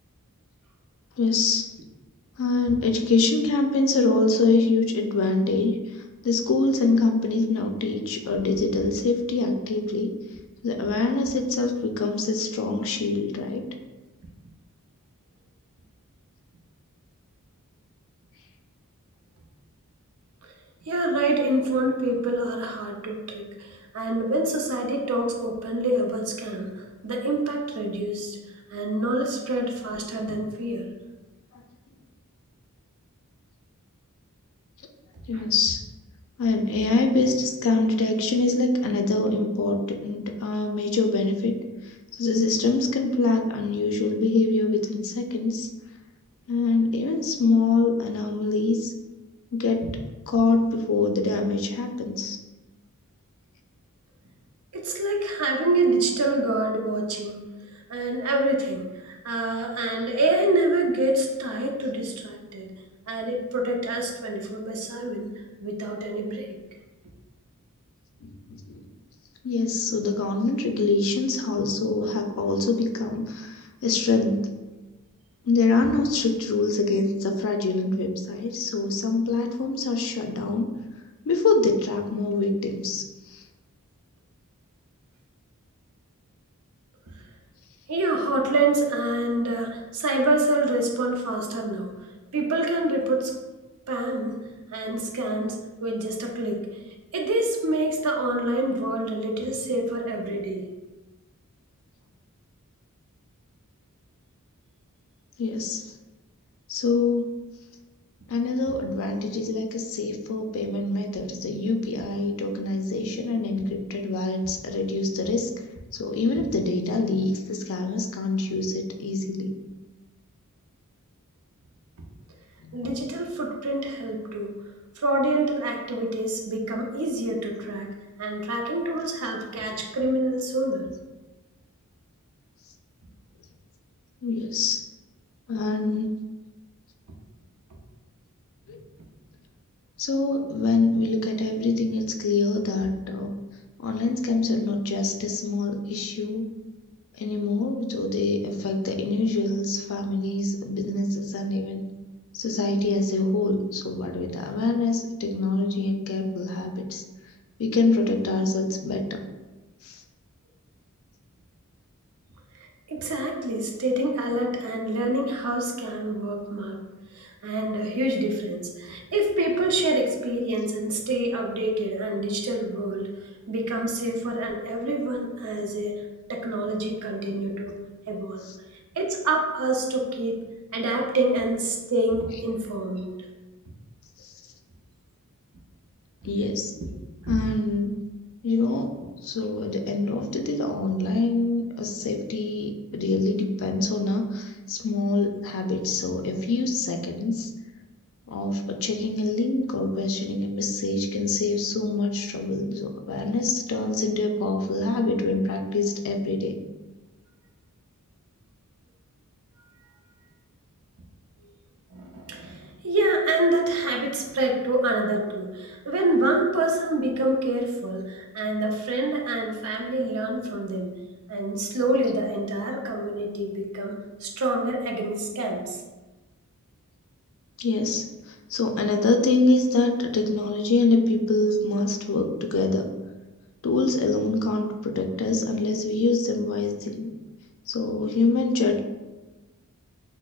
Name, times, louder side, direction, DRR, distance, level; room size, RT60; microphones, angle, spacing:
voice 1, 1.2-1.7 2.4-5.8 6.2-10.2 10.6-13.6 31.5-31.6 35.3-35.8 36.4-41.6 42.1-45.7 46.5-48.9 49.5-49.9 50.3-52.4 68.2-68.8 69.4-74.5 75.4-80.7 81.3-83.4 105.4-105.9 106.7-107.4 108.3-115.5 115.9-119.5 122.6-122.8 134.2-134.8 135.5-136.1 138.7-138.8 140.0-143.3 143.8-146.5 147.2-151.9 152.3-157.0 157.6-159.2 159.8-160.0 178.5-178.6 184.2-184.3 186.2-186.7 187.3-187.9 188.4-197.5 198.3-206.6 227.6-232.9 233.6-237.1 237.7-238.8, left 3 dB, 60° left, 5 dB, 0.4 m, -25 dB
voice 2, 20.9-28.4 28.7-30.8 35.3-35.4 49.8-49.9 54.7-57.4 57.9-62.7 63.1-65.3 65.6-66.5 87.1-87.2 87.9-91.9 92.3-93.3 93.9-94.4 94.7-96.6 97.1-100.6 122.7-124.5 125.0-127.9 128.2-130.8 162.9-166.8 167.1-173.1 173.5-175.9 176.3-177.7 178.1-178.5 178.9-180.4 180.7-183.1 187.2-187.4 211.9-220.9 221.3-223.9 224.2-225.8, right 2 dB, 75° right, 1 dB, 0.6 m, -26 dB
5.9 x 2.0 x 2.4 m, 1.2 s
head